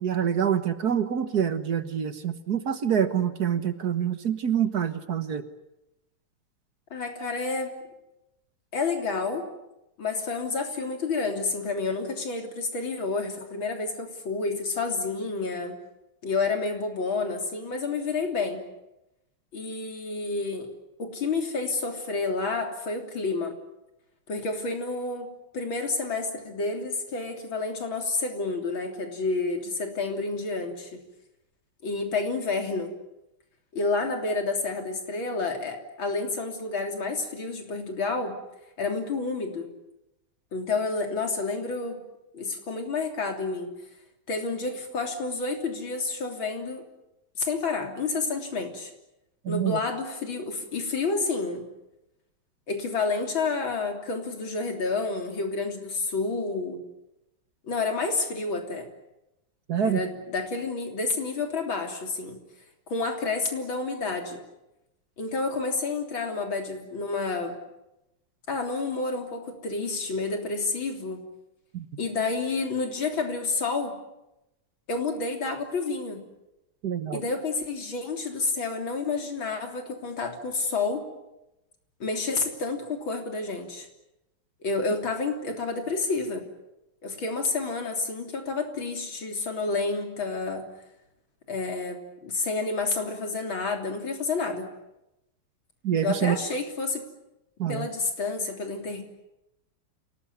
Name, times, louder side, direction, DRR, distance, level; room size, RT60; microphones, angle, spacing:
voice 1, 0.0-5.4 49.4-49.8 59.7-60.0 71.7-71.8 76.8-77.2 95.8-96.4 97.6-97.9, right 8 dB, 50° right, 10 dB, 1.7 m, -26 dB
voice 2, 6.9-7.7 8.7-9.4 10.0-15.7 16.2-18.6 19.5-20.7 21.0-23.6 24.3-31.0 31.8-32.9 33.7-38.4 38.8-39.7 40.5-42.0 42.3-43.7 44.3-46.8 47.4-48.9 49.5-51.6 52.7-56.8 57.6-58.9 59.8-62.4 62.9-64.4 65.2-67.6 68.5-71.2 72.0-73.9 74.9-76.2 77.1-81.0 82.0-83.9 84.6-86.4 87.0-90.7 91.5-94.7 96.0-97.0 97.7-99.1, left 3 dB, 65° left, 3 dB, 4.1 m, -29 dB
27.5 x 19.0 x 9.6 m, 0.94 s
omnidirectional pair, 2.3 m